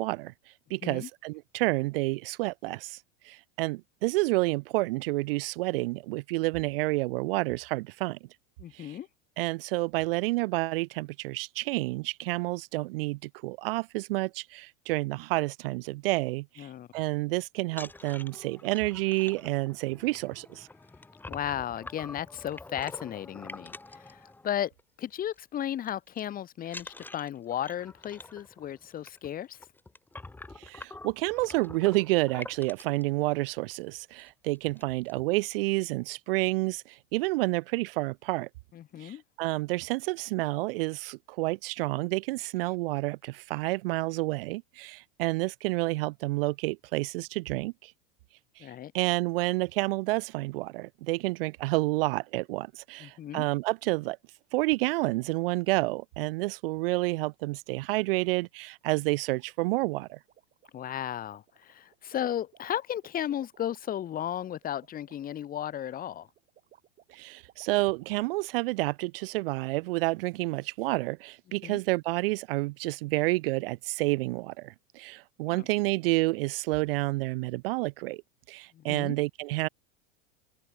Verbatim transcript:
water Mhm. because in turn they sweat less. And this is really important to reduce sweating if you live in an area where water is hard to find. Mhm. And so, by letting their body temperatures change, camels don't need to cool off as much during the hottest times of day. Oh. And this can help them save energy and save resources. Wow, again, that's so fascinating to me. But could you explain how camels manage to find water in places where it's so scarce? Well, camels are really good actually at finding water sources. They can find oases and springs, even when they're pretty far apart. Mhm. Um, their sense of smell is quite strong. They can smell water up to five miles away, and this can really help them locate places to drink. Right. And when a camel does find water, they can drink a lot at once, Mhm. um, up to like forty gallons in one go. And this will really help them stay hydrated as they search for more water. Wow. So, how can camels go so long without drinking any water at all? So, camels have adapted to survive without drinking much water Mhm. because their bodies are just very good at saving water. One thing they do is slow down their metabolic rate, and Mhm. they can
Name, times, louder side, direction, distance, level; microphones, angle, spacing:
voice 1, 0.0-8.2 8.7-9.0 9.4-20.7 30.5-38.5 39.0-47.9 48.6-54.2 54.5-60.2 67.1-78.2 78.5-79.7, right 22 dB, 70° right, 0.5 m, -29 dB
voice 2, 8.6-9.1 16.6-16.9 21.3-24.7 25.0-29.6 38.7-39.2 48.6-48.9 53.0-53.5 60.7-66.3 71.6-71.8 75.5-75.6 78.7-79.1, left 10 dB, 30° left, 2.8 m, -35 dB
sound 1, 17.7-24.8 25.1-25.4 25.6-26.2 26.7-33.0 33.7-33.8 34.1-34.3 34.5-35.1, left 2 dB, 5° left, 1.5 m, -46 dB
sound 2, 58.9-68.1, right 10 dB, 30° right, 5.3 m, -60 dB
supercardioid pair, 135°, 29 cm